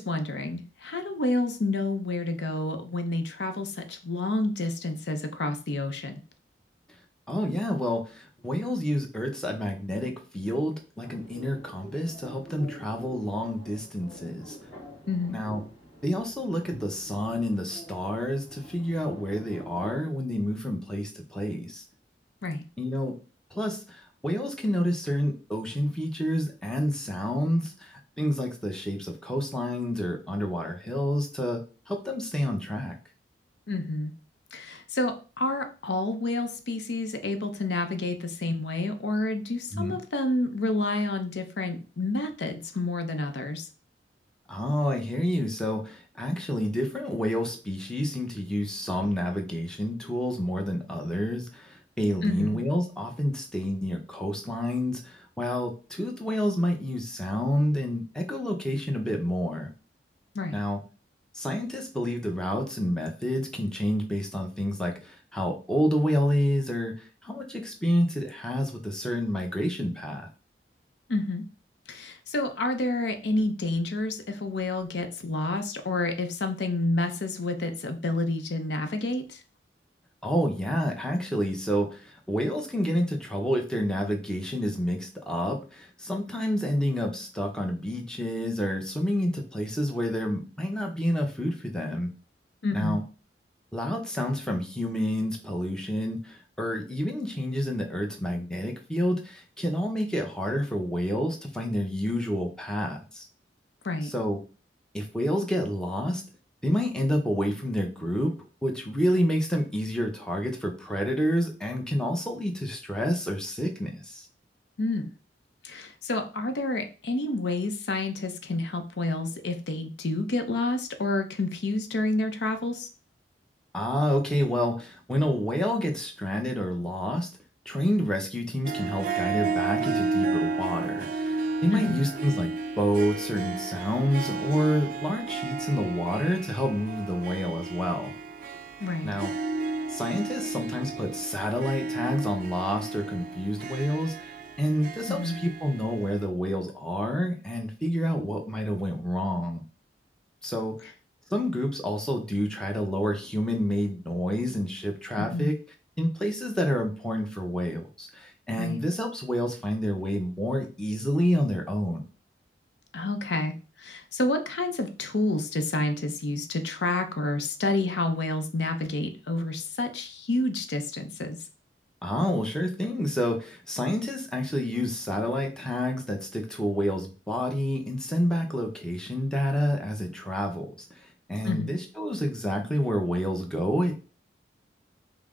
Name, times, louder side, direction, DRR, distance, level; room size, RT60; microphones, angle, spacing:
voice 1, 0.0-6.2 15.1-15.4 22.4-22.6 33.7-34.1 34.5-43.6 52.2-52.6 60.3-60.6 71.1-71.4 71.9-79.4 92.6-93.0 103.8-104.1 114.8-115.1 115.6-122.9 131.7-132.0 138.8-139.1 145.1-145.4 155.2-155.5 158.6-158.8 162.9-171.4 181.4-181.7, left 2 dB, 75° left, 8 dB, 0.6 m, -29 dB
voice 2, 7.3-14.6 15.3-15.6 16.0-21.8 22.8-23.2 23.5-33.0 39.7-40.0 44.5-59.7 60.5-60.8 61.3-67.0 67.2-70.3 80.2-92.1 92.7-93.0 93.7-103.3 104.0-104.4 104.9-106.2 106.6-108.3 108.6-114.3 123.7-127.3 127.7-138.1 139.0-139.3 139.9-149.6 150.4-150.8 151.3-155.5 156.0-162.1 172.0-180.8 181.3-183.9, equal, 5° left, 1 dB, 0.6 m, -29 dB
sound 1, 11.0-19.9, equal, 30° left, 1.7 m, -46 dB
Harp, 128.6-146.2, right 4 dB, 50° right, 0.3 m, -33 dB
5.5 x 2.0 x 3.6 m, 0.35 s
head